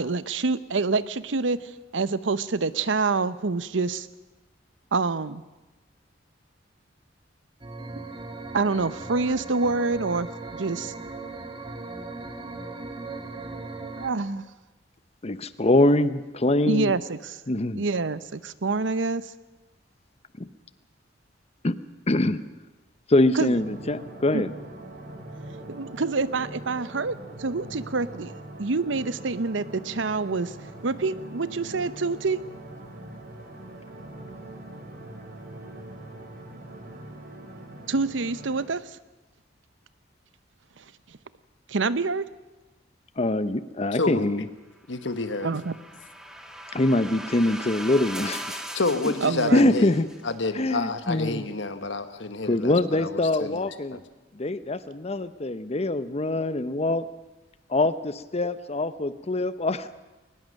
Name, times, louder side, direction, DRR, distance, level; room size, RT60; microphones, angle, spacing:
voice 1, 0.0-4.1 4.9-5.4 8.5-10.9 14.0-14.4 16.7-17.4 17.7-19.2 23.3-23.6 24.3-24.4 25.7-28.3 28.6-30.5 30.8-32.4 37.9-38.8 41.7-42.2 45.4-45.7 49.2-49.7, right 3 dB, 85° right, 15 dB, 0.8 m, -26 dB
sound 1, 7.6-14.1, right 3 dB, 25° right, 1.8 m, -38 dB
voice 2, 15.2-16.9 17.5-17.8 20.4-20.5 21.6-21.8 22.1-22.4 23.1-24.5 43.2-44.5 46.7-48.6 49.0-49.1 49.5-50.1 50.5-51.5 52.5-54.0 54.3-57.1 57.7-59.9, left 2 dB, 35° left, 13 dB, 0.9 m, -24 dB
sound 2, 23.5-38.7, right 1 dB, 55° right, 3.8 m, -42 dB
voice 3, 43.9-44.2 44.9-45.5 48.7-54.0, left 3 dB, 75° left, 10 dB, 1.5 m, -29 dB
sound 3, 45.0-50.3, right 1 dB, 5° right, 1.7 m, -39 dB
21.5 x 20.0 x 6.5 m, 1.1 s
head